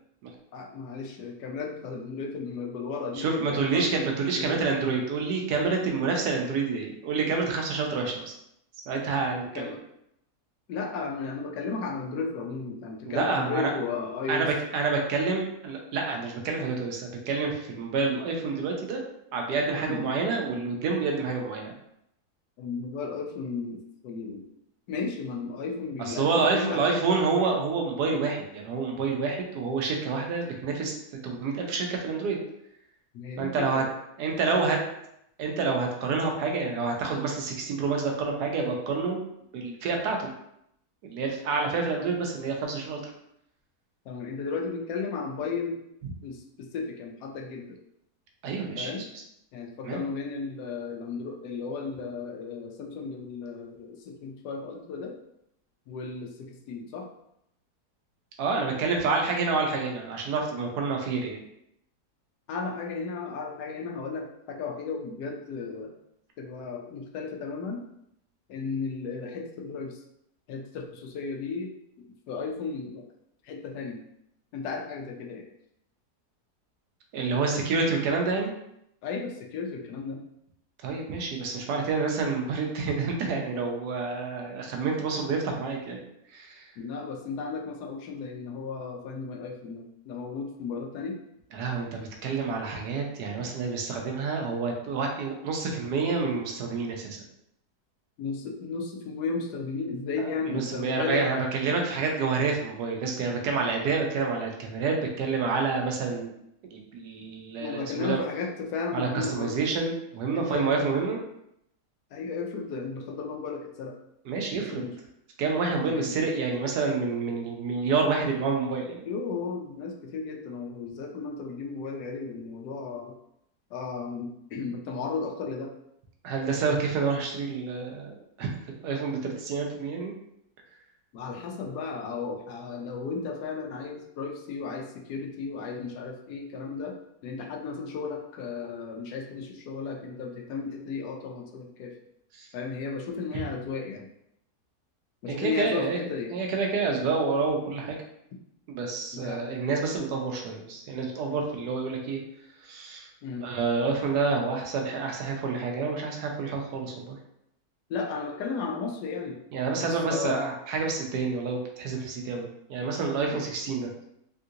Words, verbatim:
ما- معلش كاميرات الاندرويد المدوره دي شوف، ما تقوليش كان ما تقوليش كاميرات الاندرويد، تقول لي كاميرا المنافسه للاندرويد ايه، قول لي كاميرا خمسة عشر عشرة مثلا، ساعتها هنتكلم. لا انا أنا بكلمك عن اندرويد في العموم، انت بتتكلم لا اندرويد انا واي او انا بك... اس. انا بتكلم، لا انا مش بتكلم في الوقت بس، انا بتكلم في الموبايل الايفون دلوقتي ده، ع- بيقدم حاجه ايفون، معينه واللي قدامه بيقدم حاجه معينه. الموبايل ايفون في ال... ماشي، ما الايفون اصل هو بيقدم الايفون كل الايفون حاجه. هو هو موبايل واحد، يعني هو موبايل واحد وهو شركه واحده بتنافس ثمانمائة الف شركه في الاندرويد. هي دي فانت لو هت الفكره. انت لو هت انت لو هتقارنها بحاجه، يعني لو هتاخد مثلا ستاشر برو ماكس ده تقارنه بحاجه، يبقى تقارنه بالفئه بتاعته اللي هي الف- اعلى فئه في الاندرويد، بس اللي هي خمسة وعشرين الترا. تمام، انت دلوقتي بتتكلم عن موبايل سبيسيفيك يعني محدد جدا، ايوه ماشي فاهم؟ بس- يعني تفضل تمام. ما بين ال- الاندرو اللي هو ال- السامسونج ال اس خمسة وعشرين الترا ده وال ستاشر، صح؟ اه انا بتكلم في اعلى حاجه هنا واعلى حاجه هنا عشان نعرف تبقى مقارنه فير يعني. اعلى حاجه هنا، اعلى حاجه هنا هقول لك حاجه وحيده وبجد تبقى مختلفه تماما، ان ال- حته البرايفسي، حته الخصوصيه دي في ايفون في حته تانية، انت عارف حاجه زي كده يعني. اللي هو السكيورتي والكلام ده يعني. ايوه السكيورتي والكلام ده. طيب ماشي، بس مش معنى كده إن مثلا الموبايل التاني ده انت يعني لو آه، خمنت باسورد يفتح معاك يعني. لا بس انت عندك مثلا اوبشن زي ان هو فايند ماي ايفون ده ده موجود في موبايلات تانية. لا انت بتتكلم على حاجات يعني مثلا اللي بيستخدمها هو نص في المية من المستخدمين اساسا. نص نص في المية مستخدمين ازاي يعني؟ نص انت في المية، انا ب- موبايلك. انا بكلمك في حاجات جوهريه في الموبايل، ناس يعني بتكلم على الاداء، بتكلم على الكاميرات، بتكلم على مثلا ال- ال- ما انا اسمه بكلمك ده، في حاجات فعلا على مهمه برضه. كاستمايزيشن مهمه، انت فاين ماي ايفون مهمه. ايوه افرض ان لا قدر الله موبايلك اتسرق، ماشي مش يفرض. مش كام واحد موبايل مش متسرق يعني مثلا من من المليار واحد اللي معاهم موبايل يعني. يوه ناس كتير جدا، وبالذات لما انت بتجيب موبايل غالي الموضوع آه انت معرض اكتر لده. هل ده سبب كيف انا اروح اشتري ال- الايفون ب تلاتة وتسعين الف جنيه يعني؟ على حسب بقى، او ح- لو انت فعلا عايز برايفسي وعايز سكيورتي وعايز مش عارف ايه الكلام ده، لان انت حد مثلا شغلك آه، مش عايز حد يشوف شغلك، انت بتهتم بالحته دي، اه طبعا سبب كافي. فاهم؟ هي بشوف ان هي اذواق يعني، هي بشوف كده ان هي كده اذواق في هي الحته دي. هي كده كده اسباب وراه وكل حاجه. بس ده آه، الناس بس بتأفور شويه، بس الناس بتأفور في اللي هو يقول لك ايه، مم. آه، الايفون ده هو احسن احسن حاجه في كل حاجه. لا هو مش احسن حاجه في كل حاجه خالص والله. لا انا بتكلم على مصر يعني. يعني انا بس عايز اقول بس بس حاجه بس تضايقني والله وبتحسب في نفسيتي قوي، يعني مثلا الايفون ستاشر ده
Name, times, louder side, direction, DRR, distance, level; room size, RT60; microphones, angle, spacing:
voice 1, 0.5-3.9 4.3-4.6 5.8-6.0 9.5-9.8 10.7-14.5 19.9-20.1 22.6-24.4 24.9-27.0 33.1-33.9 44.0-45.8 46.2-47.8 48.8-49.0 49.5-55.2 55.9-57.1 62.5-66.0 66.4-67.8 68.5-70.0 70.5-71.7 72.3-73.1 73.4-74.0 74.5-75.5 77.5-77.6 79.0-80.2 86.8-91.2 98.2-101.3 107.6-109.7 110.3-110.8 112.1-114.0 114.6-114.9 115.8-116.2 119.0-123.2 123.7-125.7 131.1-136.9 137.2-141.9 142.5-144.1 145.2-146.3 149.2-149.4 153.2-153.5 157.9-159.4 159.7-160.4, left 4 dB, 90° left, 1 dB, 1.2 m, -34 dB
voice 2, 3.1-8.3 8.9-9.7 13.0-13.7 14.3-19.0 19.3-21.7 26.0-30.9 31.2-32.4 33.4-33.8 34.2-34.8 35.4-39.2 39.5-40.3 41.0-43.0 48.4-48.9 49.8-50.0 58.4-61.4 77.1-78.5 80.8-86.0 86.3-86.6 91.5-97.2 100.4-106.3 106.7-108.2 108.9-111.2 114.3-114.8 115.4-119.0 126.2-128.1 128.4-128.5 128.8-130.1 142.4-142.5 143.3-143.4 145.4-146.0 146.3-148.0 148.7-152.2 152.6-153.1 153.4-157.2 159.5-163.9, right 4 dB, 80° right, 1 dB, 1.2 m, -28 dB
3.6 x 2.7 x 2.4 m, 0.77 s
omnidirectional pair, 1.7 m